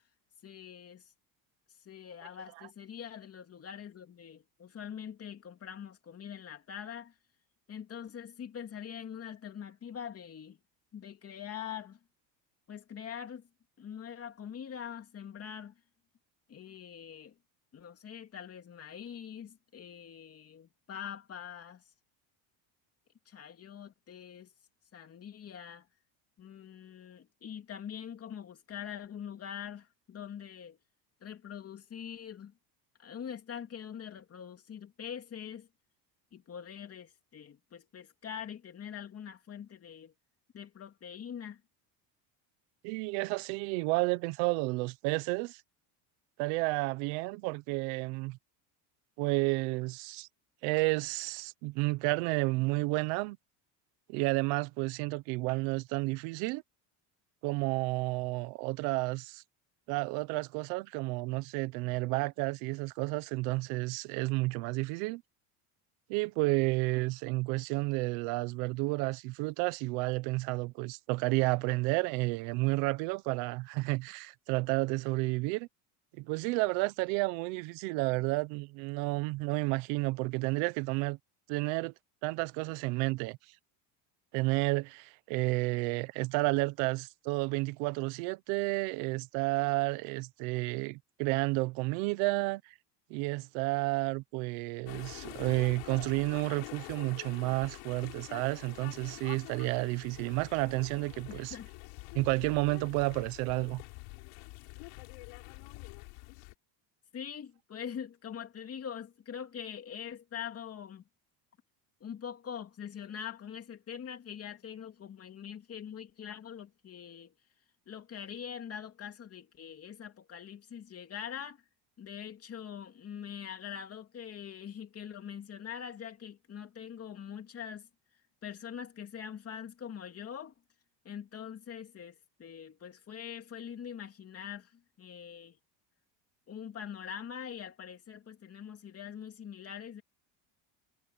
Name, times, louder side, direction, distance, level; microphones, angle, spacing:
voice 1, 0.4-1.0 1.8-7.1 7.7-10.6 10.9-12.0 12.7-13.5 13.8-15.7 16.5-17.3 17.7-21.8 23.3-24.5 24.9-25.9 26.4-30.8 31.2-32.5 33.0-35.7 36.3-40.1 40.5-41.6 101.3-101.7 107.1-111.0 112.0-117.3 117.9-121.6 122.0-127.9 128.4-130.5 131.0-135.6 136.5-140.0, left 8 dB, 35° left, 2.8 m, -43 dB
voice 2, 42.8-45.6 46.4-48.4 49.2-50.3 50.6-53.4 54.1-56.6 57.4-59.4 59.9-65.2 66.1-75.7 76.2-81.2 81.5-81.9 82.2-83.4 84.3-92.7 93.1-101.6 102.1-103.8, right 24 dB, 85° right, 1.1 m, -31 dB
sound 1, 94.9-106.5, left 27 dB, 85° left, 5.9 m, -47 dB
cardioid pair, 140°, 44 cm